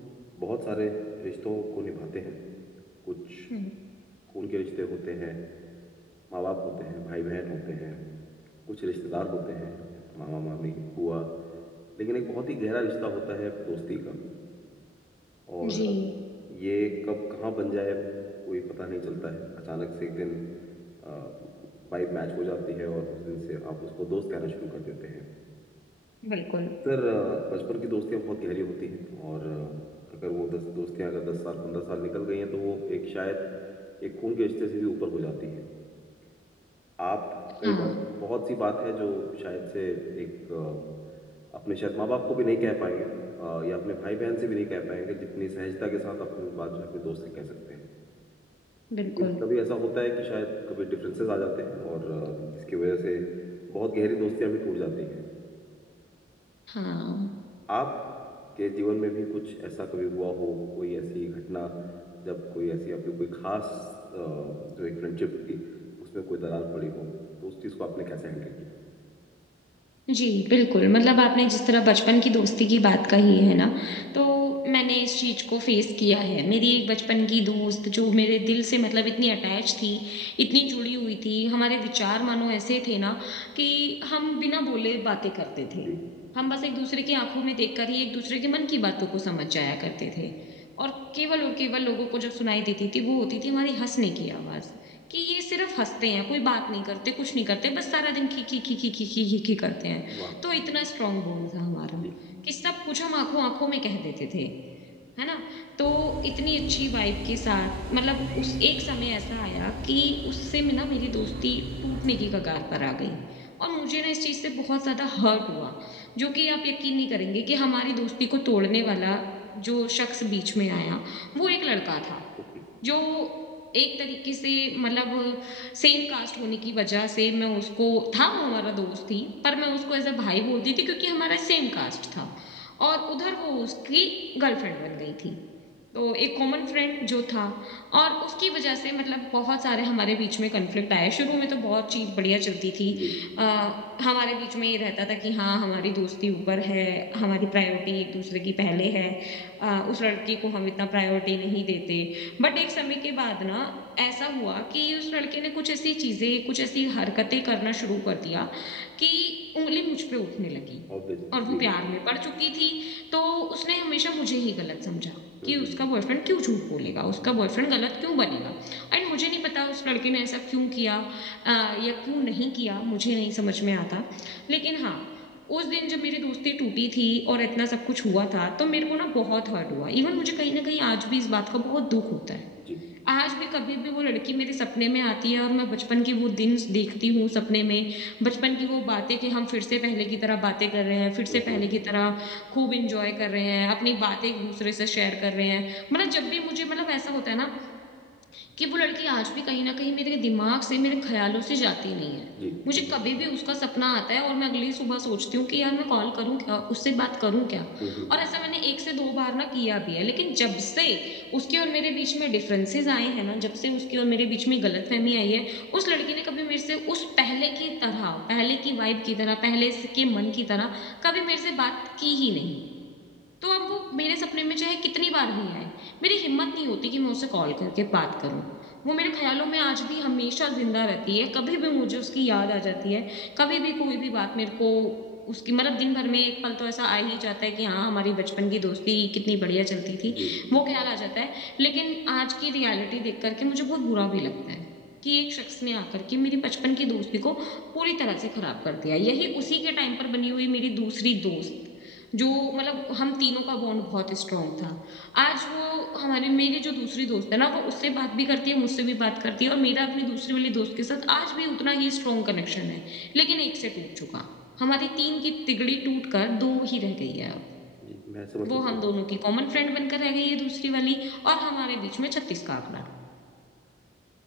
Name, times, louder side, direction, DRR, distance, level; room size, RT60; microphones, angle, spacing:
voice 1, 0.4-0.9 1.2-2.3 3.1-3.5 4.3-5.4 6.3-8.0 8.7-9.8 10.1-11.3 12.0-14.1 15.5-16.1 16.5-18.0 18.5-20.4 21.0-21.3 21.9-25.2 26.9-29.8 30.2-33.4 34.0-35.5 37.0-37.2 37.6-37.9 38.2-40.8 41.6-43.1 43.4-47.8 49.2-53.2 53.7-55.2 57.7-57.9 58.6-61.7 62.2-63.7 64.1-65.6 66.1-67.1 67.4-68.5 85.8-86.0 100.1-100.4 101.9-102.2 122.5-122.6 142.9-143.1 160.9-161.2 161.5-161.6 165.4-165.7 182.6-182.8 191.3-191.6 202.3-202.6 202.9-203.0 207.8-208.1 240.1-240.3 267.8-268.8, equal, 5° left, 1 dB, 2.5 m, -31 dB
voice 2, 15.6-16.1 26.2-26.7 37.6-38.0 48.9-49.4 56.7-57.3 70.1-85.9 86.3-90.3 90.8-102.0 102.4-104.5 105.2-119.2 119.5-122.2 122.8-123.3 123.7-135.4 135.9-153.7 154.0-160.8 161.3-165.2 165.4-175.0 175.5-182.4 183.0-197.5 198.3-202.2 202.7-222.6 223.4-234.9 235.3-244.6 245.0-251.5 251.8-264.3 264.6-267.4 268.4-272.9, left 3 dB, 65° left, 7 dB, 1.1 m, -26 dB
sound 1, 105.8-112.3, right 2 dB, 55° right, 2.4 m, -35 dB
24.0 x 20.0 x 7.7 m, 2.3 s
head